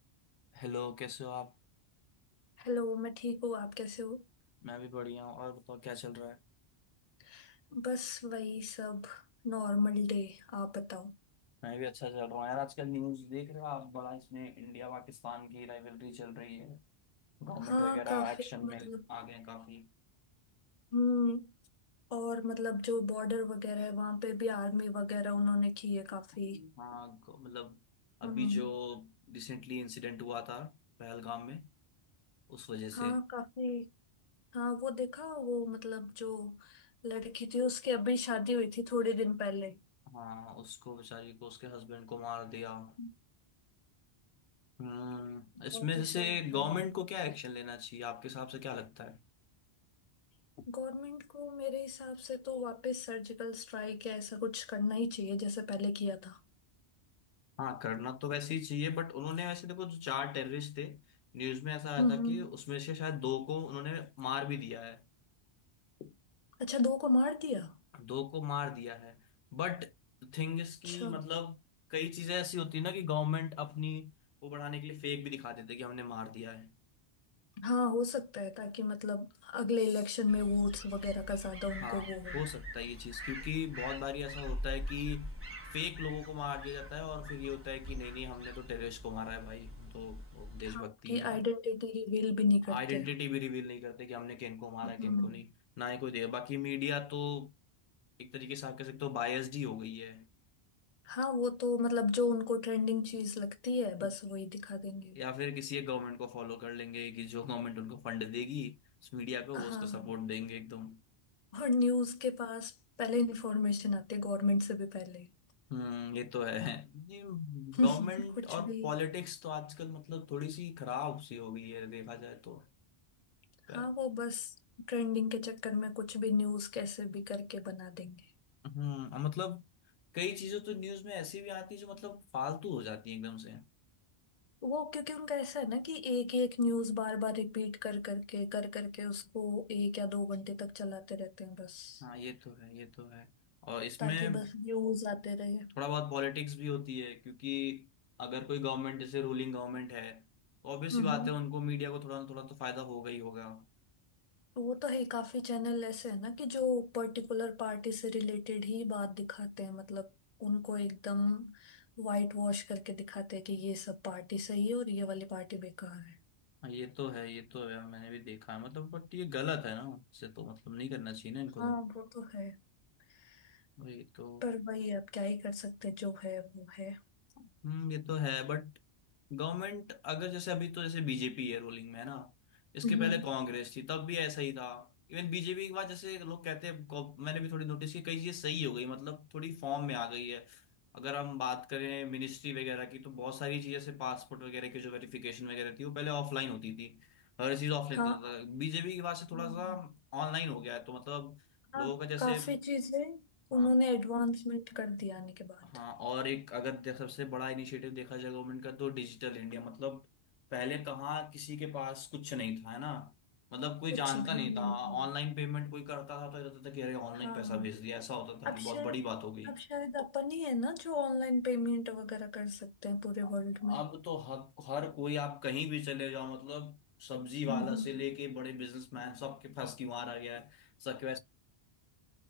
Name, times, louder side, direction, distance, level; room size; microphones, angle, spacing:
voice 1, 0.5-1.5 4.6-6.4 11.6-16.8 17.4-19.9 26.8-27.8 28.2-30.7 31.0-31.6 32.5-33.2 40.1-42.9 44.8-49.2 57.6-61.0 61.3-65.0 66.0-66.1 68.0-69.2 69.5-69.9 70.2-71.6 71.9-74.1 74.4-76.7 81.8-85.3 85.7-91.4 92.7-95.5 95.8-97.5 98.2-100.3 104.0-104.1 105.2-108.8 109.1-111.0 115.7-122.6 123.7-123.9 128.6-129.7 130.1-133.7 142.0-143.3 143.6-144.5 145.8-147.9 148.2-150.2 150.6-153.6 166.6-171.8 173.8-174.4 177.4-178.7 179.3-182.3 182.7-190.6 190.9-197.0 197.4-201.4 201.8-202.5 203.5-203.8 205.6-210.1 210.5-213.1 213.5-219.6 223.2-223.3 223.6-231.2, left 9 dB, 85° left, 0.9 m, -39 dB
voice 2, 2.6-4.2 7.3-11.1 17.6-18.3 18.6-19.0 20.9-21.5 22.1-26.7 28.2-28.7 32.9-33.9 34.5-39.8 43.0-43.1 45.7-46.7 50.7-56.4 62.0-62.5 66.6-67.8 70.8-71.2 77.6-82.4 90.6-93.1 94.8-95.4 101.1-105.2 109.5-110.1 111.5-115.3 117.8-118.9 123.7-124.5 124.9-128.2 134.6-142.0 144.0-145.8 150.9-151.3 154.6-160.1 160.4-166.2 171.6-172.6 173.2-173.6 174.4-177.0 182.8-183.2 198.0-198.2 199.3-199.8 201.7-203.2 203.5-205.8 213.9-215.1 217.2-217.7 218.4-219.0 219.4-223.8 227.5-227.9, left 4 dB, 45° left, 0.6 m, -34 dB
sound 1, 80.3-90.8, equal, 15° right, 1.0 m, -44 dB
3.9 x 2.5 x 2.2 m
omnidirectional pair, 1.1 m